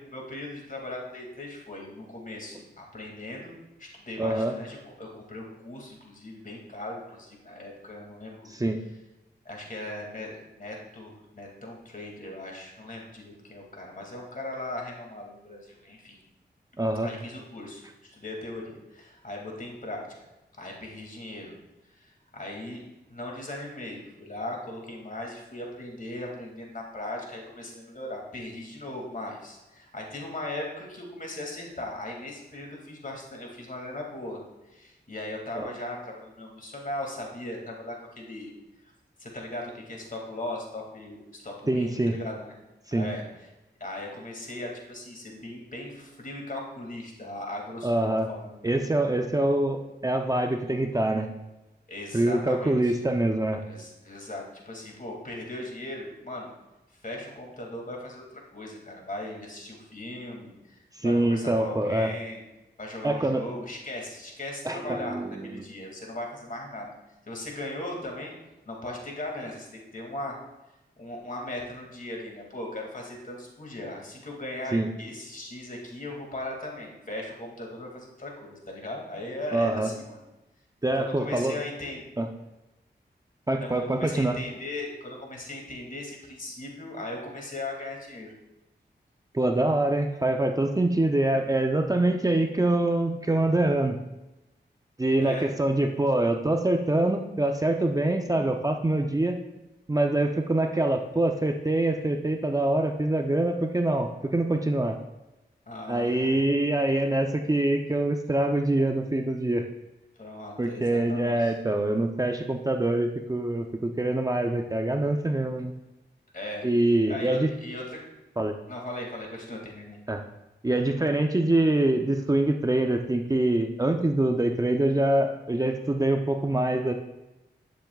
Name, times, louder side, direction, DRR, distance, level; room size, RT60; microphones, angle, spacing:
voice 1, 0.0-3.5 3.8-8.5 9.4-16.2 17.0-20.0 20.6-21.6 21.9-22.8 23.1-34.4 34.7-38.5 39.2-42.5 42.9-43.5 43.8-48.7 51.9-53.0 53.7-56.5 57.0-62.4 62.8-66.9 67.3-68.3 68.7-69.7 69.9-70.4 71.0-80.2 81.0-82.0 83.6-88.3 95.2-95.5 105.7-106.5 110.2-111.5 116.3-116.7 117.1-118.1 118.7-120.0, left 1 dB, 45° left, 0 dB, 2.4 m, -38 dB
voice 2, 4.2-4.5 8.5-8.8 16.8-17.1 35.6-35.7 41.7-42.2 42.9-43.1 47.8-48.3 48.6-51.3 52.1-53.6 60.9-62.1 63.0-63.4 64.6-65.7 74.7-74.9 79.5-79.9 80.8-81.6 82.2-82.3 83.5-84.4 89.3-94.0 95.0-99.4 99.9-105.0 105.9-109.7 110.6-115.7 116.6-117.5 118.4-118.5 120.1-120.2 120.6-126.9, right 1 dB, 20° right, 4 dB, 0.6 m, -25 dB
11.5 x 7.0 x 2.4 m, 0.99 s
cardioid pair, 45°, 19 cm